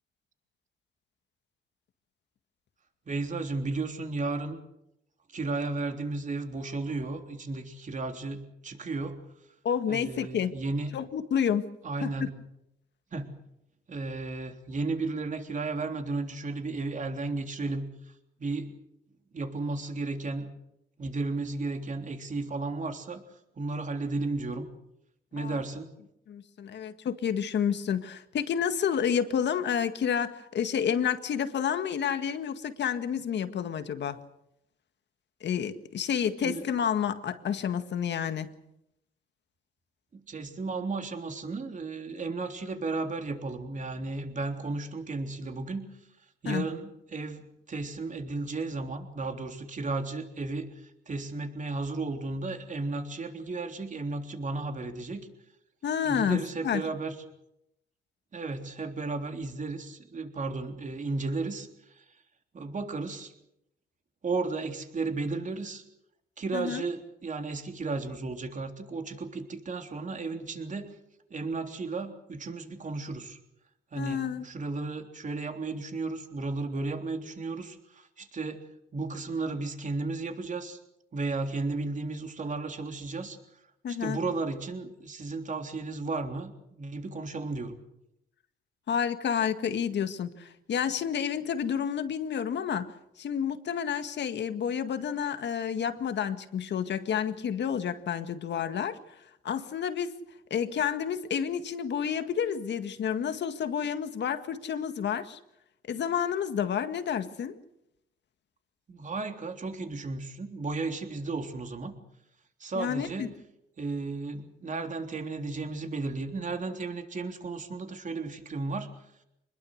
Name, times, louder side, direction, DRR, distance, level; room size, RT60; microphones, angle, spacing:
voice 1, 3.1-4.6 5.3-9.2 9.9-10.9 11.8-12.3 13.1-13.3 13.9-17.9 18.4-18.7 19.3-20.5 21.0-23.2 23.6-24.7 25.3-25.9 36.4-36.7 40.1-45.9 46.4-55.3 56.0-57.1 58.3-62.0 62.5-63.3 64.2-65.8 66.4-70.9 71.3-73.4 73.9-78.6 78.9-80.8 81.1-83.4 83.9-87.8 108.9-111.9 112.6-113.3 113.8-118.9, right 3 dB, 40° right, 5 dB, 3.5 m, -34 dB
voice 2, 9.6-10.5 10.9-11.6 12.0-12.3 25.4-25.6 26.3-34.2 35.4-38.5 46.4-46.7 55.8-56.8 66.5-66.8 73.9-74.4 83.8-84.2 88.9-99.0 99.4-100.2 100.5-105.4 105.9-107.5 112.8-113.3, left 8 dB, 60° left, 9 dB, 1.9 m, -30 dB
25.5 x 21.5 x 6.6 m, 0.82 s
cardioid pair, 90°, 20 cm